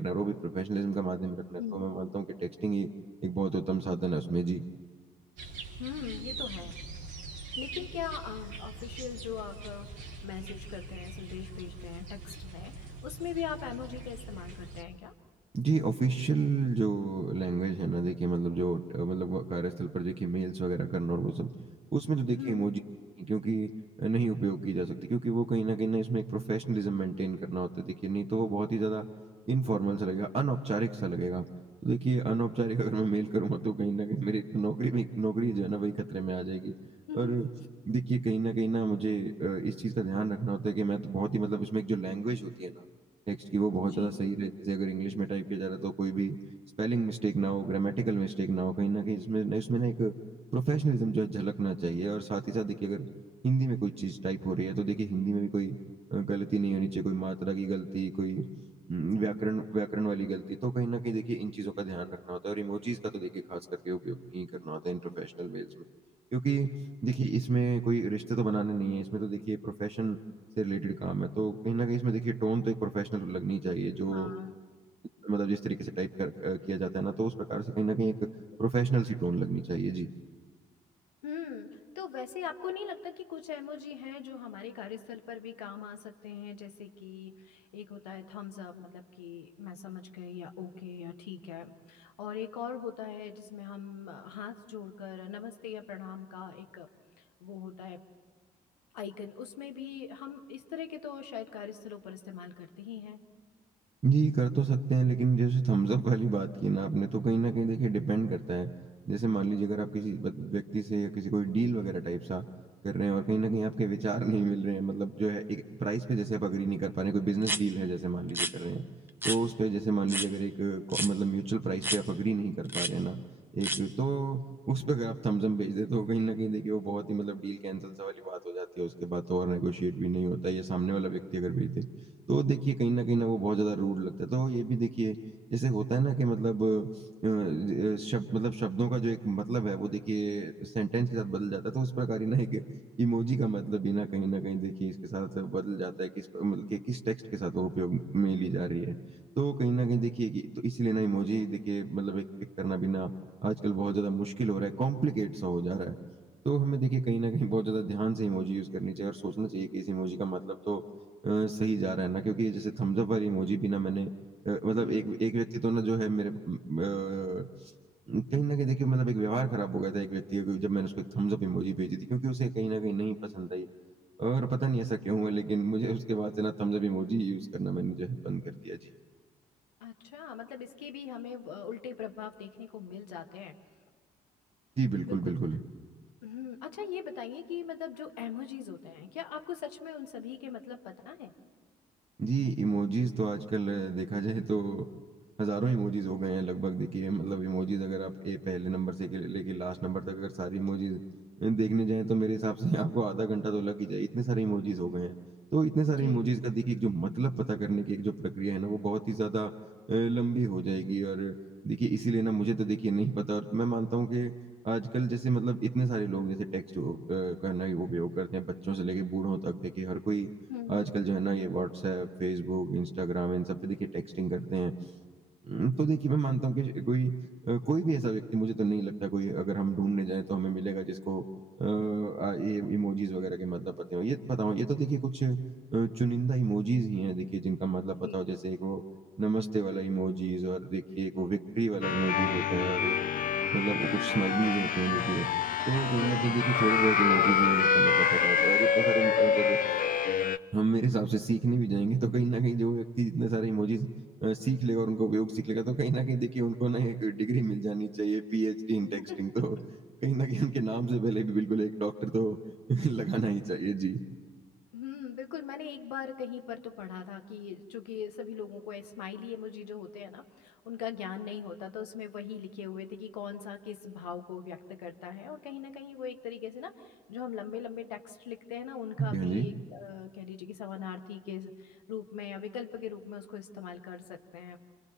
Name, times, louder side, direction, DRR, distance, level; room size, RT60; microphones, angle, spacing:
voice 1, 0.0-2.9 3.2-4.6 15.5-21.5 21.9-22.8 23.2-23.7 24.0-29.1 29.5-31.5 31.8-36.7 37.1-37.5 37.9-42.8 43.3-46.4 46.8-50.1 50.5-53.1 53.4-55.8 56.1-58.5 58.9-63.6 63.8-65.7 66.3-66.7 67.0-70.2 70.6-74.3 75.2-78.1 78.6-80.1 104.0-108.7 109.0-112.5 112.8-118.8 119.2-123.2 123.5-131.9 132.3-135.2 135.5-142.6 143.0-149.0 149.4-152.2 152.6-153.1 153.4-156.0 156.4-160.8 161.2-164.1 164.4-167.7 168.1-173.7 174.2-178.9 184.8-185.6 192.2-194.9 195.4-201.0 201.4-205.1 205.5-209.5 209.9-211.3 211.6-214.3 214.6-220.3 220.7-224.7 225.5-227.1 227.5-231.2 231.6-235.4 235.7-238.8 239.2-242.9 243.5-245.3 245.7-249.6 250.5-253.9 254.2-259.6 260.0-262.4 262.7-264.0 279.0-279.5, right 4 dB, 30° right, 3 dB, 1.2 m, -30 dB
sound 1, 5.4-14.8, right 3 dB, 75° right, 1.9 m, -43 dB
voice 2, 5.8-6.8 7.5-15.1 22.3-22.7 37.1-37.3 43.9-44.2 74.1-74.5 81.2-81.7 82.0-96.9 97.4-98.0 98.9-103.2 118.2-118.5 149.7-150.2 164.8-165.2 175.0-175.3 179.8-183.5 185.0-185.2 186.2-191.3 206.0-206.3 220.5-220.9 238.0-238.2 246.0-246.4 258.8-259.2 264.7-284.6, left 9 dB, 90° left, 6 dB, 1.0 m, -41 dB
sound 2, 117.4-117.6 118.3-118.5 119.2-119.4 120.1-120.3 120.9-121.1 121.8-122.0 122.7-122.9 123.6-123.8, right 1 dB, 10° right, 0.9 m, -31 dB
sound 3, 241.8-250.4, left 7 dB, 45° left, 0.6 m, -26 dB
28.0 x 23.0 x 4.1 m, 1.6 s
hypercardioid pair, 45°, 20 cm